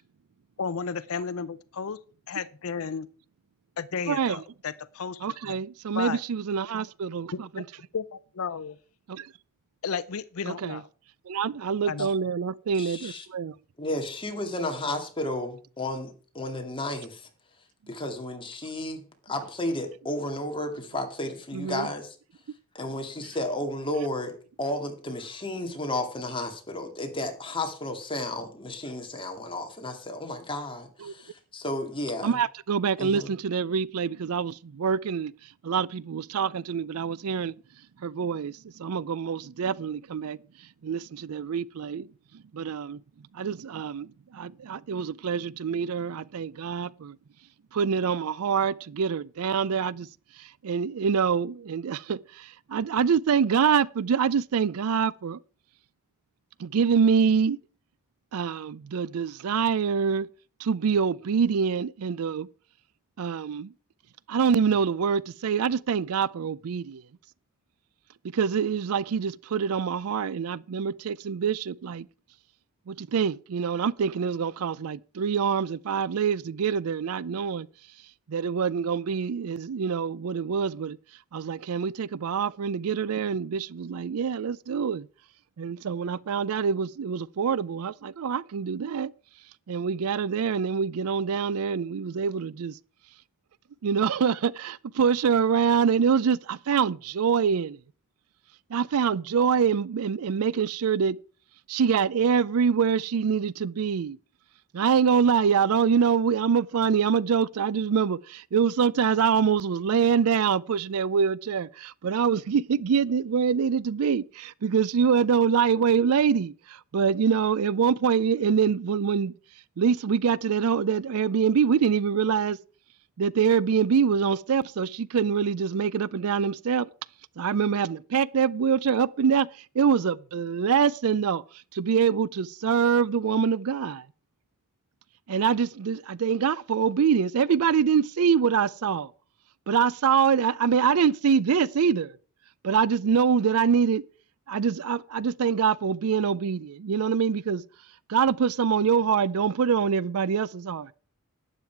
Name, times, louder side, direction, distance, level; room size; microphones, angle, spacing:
voice 1, 0.6-2.0 2.3-3.1 3.8-5.6 5.9-6.2 7.3-7.6 7.9-8.8 9.8-10.9 11.9-12.1, left 5 dB, 75° left, 0.6 m, -33 dB
voice 2, 4.1-4.4 5.2-7.6 9.1-9.3 10.5-10.8 11.3-13.5 21.5-21.9 31.0-31.1 32.2-35.3 35.6-37.5 38.0-38.5 38.8-40.4 40.8-42.1 42.5-43.0 43.3-47.2 47.7-50.1 50.4-55.4 56.6-57.6 58.3-60.3 60.6-62.5 63.2-63.7 64.3-67.0 68.3-72.1 72.9-77.7 78.3-81.0 81.3-85.1 85.6-89.1 89.7-92.8 93.8-97.8 98.7-101.2 101.7-104.2 104.7-119.3 119.8-122.6 123.2-126.9 127.4-129.5 129.7-131.4 131.7-134.0 135.3-139.1 139.7-142.1 142.6-144.0 144.5-147.6 148.1-150.9, right 6 dB, 90° right, 0.4 m, -25 dB
voice 3, 12.8-13.2 13.8-17.3 17.9-22.1 22.7-32.3 33.0-33.3, left 1 dB, 25° left, 2.1 m, -33 dB
12.0 x 8.9 x 4.6 m
head